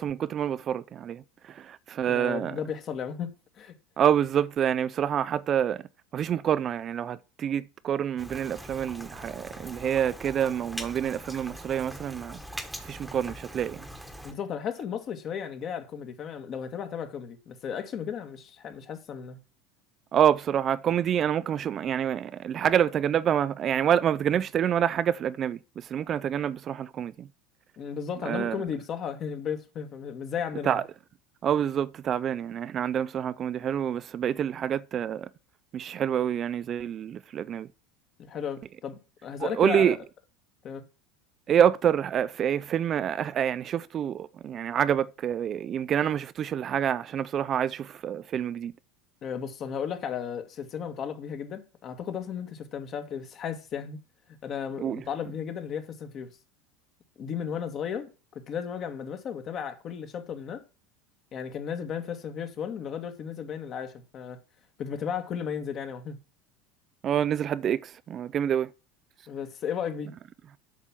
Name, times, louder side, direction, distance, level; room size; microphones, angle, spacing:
voice 1, 0.0-2.6 4.0-5.8 6.1-12.4 12.8-13.8 20.1-27.3 28.3-28.6 30.6-30.8 31.4-35.3 35.7-37.7 39.4-40.0 41.5-48.7 54.8-55.0 67.0-68.7, right 9 dB, 35° right, 0.4 m, -27 dB
voice 2, 2.1-3.7 14.2-19.4 27.8-30.8 38.2-40.0 40.6-40.9 49.2-54.0 54.4-56.3 57.2-60.6 61.3-64.4 64.8-66.2 69.3-70.1, left 7 dB, 40° left, 1.9 m, -34 dB
Rain, 8.2-14.3, equal, ahead, 1.5 m, -42 dB
8.3 x 6.0 x 7.5 m
supercardioid pair, 115°, 0 cm